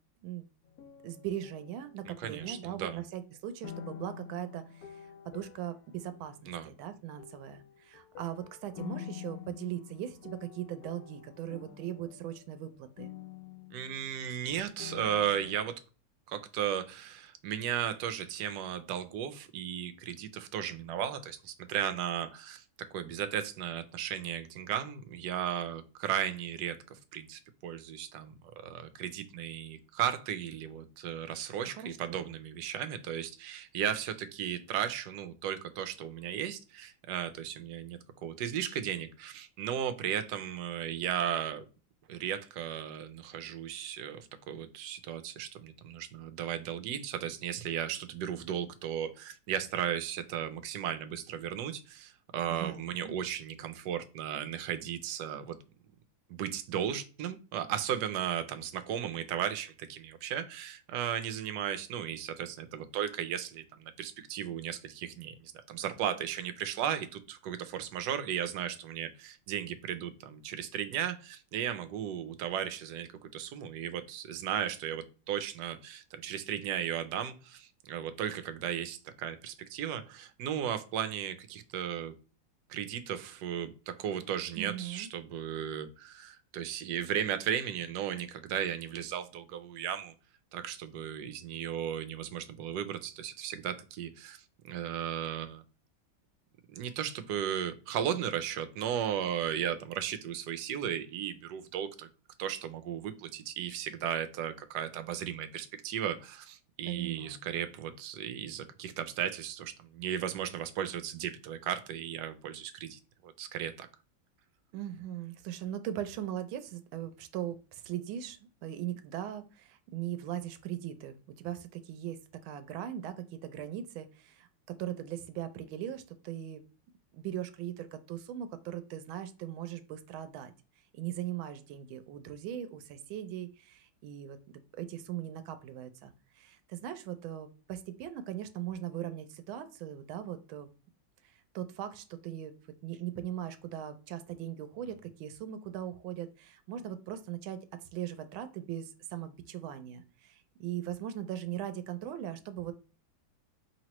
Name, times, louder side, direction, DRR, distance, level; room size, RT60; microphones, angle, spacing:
sound 1, 0.6-3.1 3.6-6.8 7.2-14.5 14.8-15.6, left 9 dB, 70° left, 0.9 m, -48 dB
voice 1, 1.0-13.1 31.6-32.3 52.5-53.2 84.6-85.1 106.9-107.5 114.7-126.6 127.1-130.5 130.9-140.7 141.2-142.5 142.8-147.6 147.9-152.7, right 11 dB, 85° right, 10 dB, 1.4 m, -39 dB
voice 2, 2.1-3.0 6.5-6.7 13.7-15.8 16.3-41.6 42.1-55.6 56.3-73.1 73.3-82.1 82.7-90.1 90.5-94.4 94.6-95.6 96.7-102.1 102.4-113.9, right 9 dB, 70° right, 9 dB, 1.0 m, -35 dB
4.9 x 3.0 x 2.9 m, 0.35 s
omnidirectional pair, 2.2 m